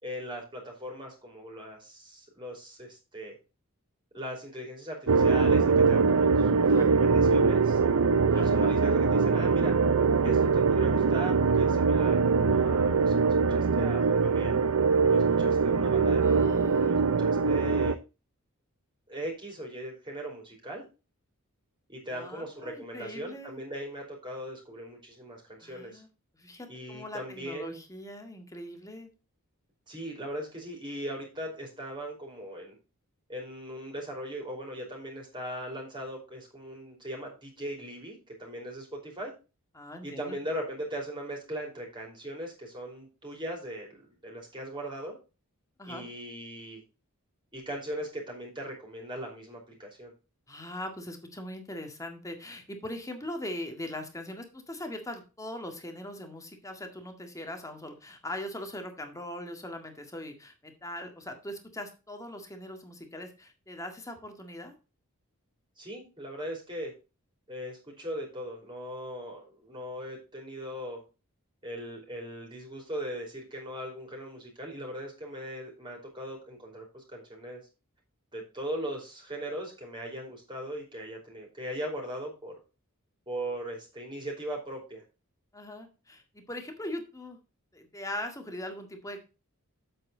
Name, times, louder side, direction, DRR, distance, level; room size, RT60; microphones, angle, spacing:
voice 1, 0.0-3.3 4.1-7.8 8.3-9.8 10.2-14.6 15.1-16.5 16.7-18.0 19.1-20.8 21.9-26.0 26.7-27.8 29.9-32.8 33.3-39.3 40.0-45.2 45.8-46.8 47.5-50.1 65.8-66.9 67.5-71.0 71.6-77.6 78.3-82.5 83.3-85.0, equal, 20° right, 0 dB, 3.1 m, -39 dB
sound 1, 5.1-17.9, right 5 dB, 65° right, 0.6 m, -23 dB
voice 2, 6.6-6.9 8.3-8.8 16.1-17.0 22.1-23.6 25.6-26.1 26.3-29.1 39.7-40.4 45.8-46.1 50.5-64.7 85.5-87.4 87.7-89.2, left 1 dB, 15° left, 5 dB, 1.8 m, -41 dB
7.8 x 7.7 x 3.9 m, 0.30 s
head